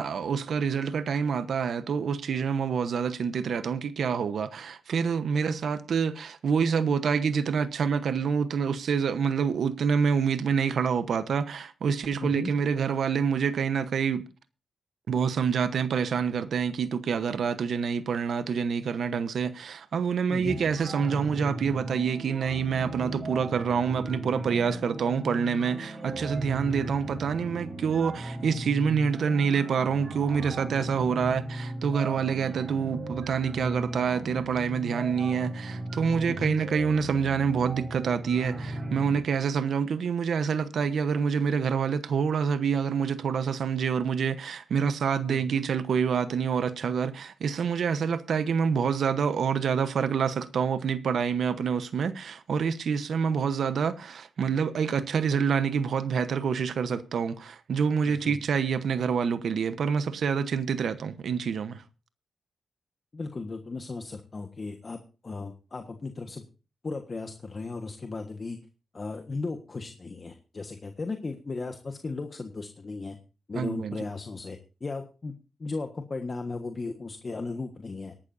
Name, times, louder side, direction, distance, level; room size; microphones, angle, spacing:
voice 1, 0.0-14.2 15.1-61.8 73.5-74.0, right 6 dB, 70° right, 1.0 m, -27 dB
voice 2, 12.2-12.5 20.3-20.6 36.3-36.6 45.2-45.5 58.0-58.4 63.1-66.4 66.8-68.6 68.9-73.2 73.5-75.3 75.6-78.1, left 3 dB, 40° left, 1.4 m, -36 dB
sound 1, 20.5-39.2, right 1 dB, 35° right, 4.7 m, -37 dB
19.0 x 11.5 x 2.7 m
cardioid pair, 85°, 0 cm